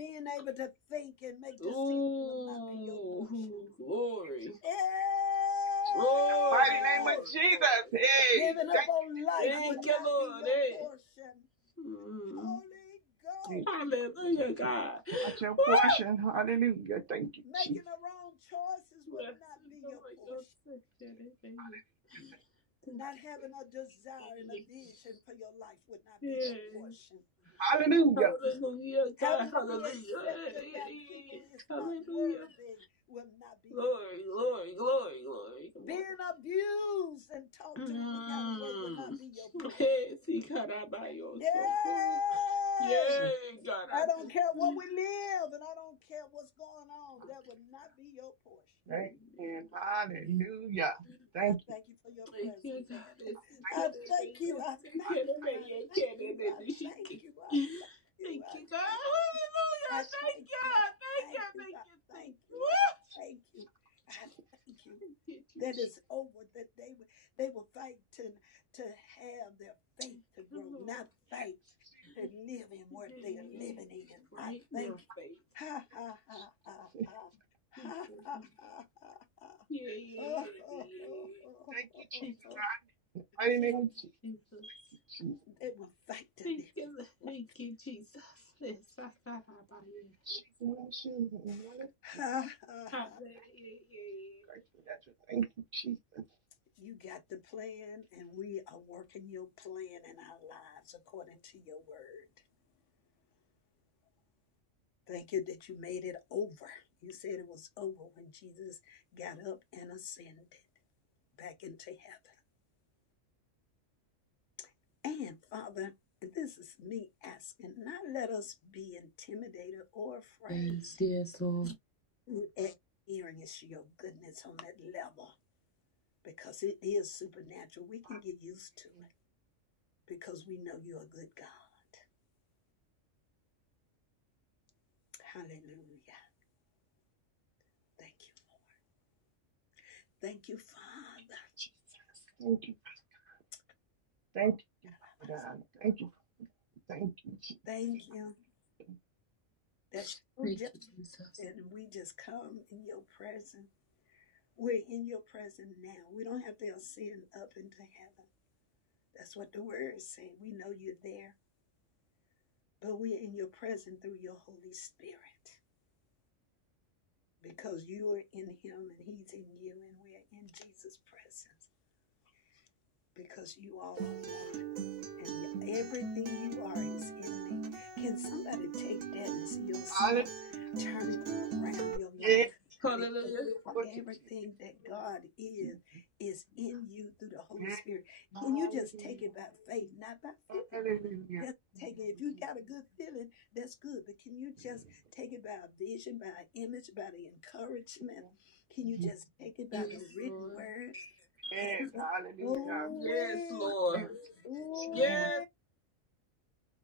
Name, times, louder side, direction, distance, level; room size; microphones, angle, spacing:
voice 1, 0.0-3.7 4.6-7.3 8.2-11.4 12.4-13.7 17.4-20.5 22.9-27.2 29.2-30.0 30.2-33.9 35.8-39.8 41.4-43.3 43.9-48.6 51.4-57.6 58.2-59.0 59.9-60.8 61.2-61.8 62.1-62.8 63.2-63.7 64.1-64.3 64.7-65.0 65.6-71.6 72.1-75.0 75.5-77.3 77.7-79.6 79.8-82.7 85.2-86.7 87.2-87.3 91.5-91.8 92.0-93.2 96.8-102.3 105.1-110.6 111.4-112.4 114.6-114.7 115.0-115.9 116.2-120.9 122.3-122.7 123.1-125.4 126.2-128.9 130.1-132.0 135.1-136.3 138.0-138.3 139.8-141.5 143.5-143.6 145.0-145.4 147.7-148.4 149.9-150.7 151.4-153.7 154.1-154.3 154.6-158.3 159.1-161.3 162.8-165.6 167.4-171.5 172.5-172.6 173.2-174.8 175.2-180.3 180.6-181.2 181.6-182.5 182.9-191.0 191.4-200.9 201.6-202.1 202.4-203.8 204.1-205.5, left 7 dB, 70° left, 0.9 m, -41 dB
voice 2, 1.6-4.6 6.0-6.6 7.0-7.1 7.6-7.7 9.4-10.7 11.8-12.6 13.7-16.0 19.1-19.3 19.8-21.8 22.1-22.4 22.9-23.0 24.4-24.6 26.2-26.9 28.2-31.4 31.7-32.5 33.7-36.0 37.8-39.2 39.5-41.4 42.9-44.0 44.6-44.7 48.9-49.1 49.5-49.6 52.3-53.3 53.8-53.9 55.1-56.9 57.5-57.9 58.2-61.8 62.1-63.0 65.0-65.4 70.5-71.0 72.0-72.1 73.1-73.8 74.3-75.3 77.8-78.2 79.7-80.3 80.9-81.4 82.2-82.3 83.6-83.7 84.2-84.8 86.4-88.3 88.6-90.1 92.9-94.4 120.5-121.7 150.0-150.1 150.4-150.6 151.2-151.3 182.8-183.5 199.7-200.7 200.9-201.1 201.4-201.9 203.0-204.1 204.9-205.5, left 1 dB, 15° left, 0.7 m, -35 dB
voice 3, 6.5-8.5 8.7-8.9 13.5-13.6 15.2-17.7 21.6-21.8 26.4-26.5 27.6-28.3 48.9-49.1 49.4-51.0 51.3-51.6 53.6-53.7 55.1-55.2 55.4-55.5 76.9-77.1 81.7-81.8 82.1-82.2 82.6-82.8 83.4-83.9 85.1-85.4 90.3-91.9 94.5-94.6 94.9-95.0 95.3-95.5 95.7-96.2 128.1-128.2 141.6-141.7 142.4-142.9 144.3-144.6 145.3-146.1 146.9-147.5 179.9-180.2 182.2-182.5 185.6-185.7 187.6-187.8 188.4-188.7 190.5-191.4 199.0-199.1 201.5-202.8 203.9-204.1 204.8-205.2, right 5 dB, 60° right, 0.6 m, -32 dB
Acoustic guitar, 174.0-182.0, right 6 dB, 80° right, 1.2 m, -39 dB
4.0 x 2.2 x 2.3 m
omnidirectional pair, 1.3 m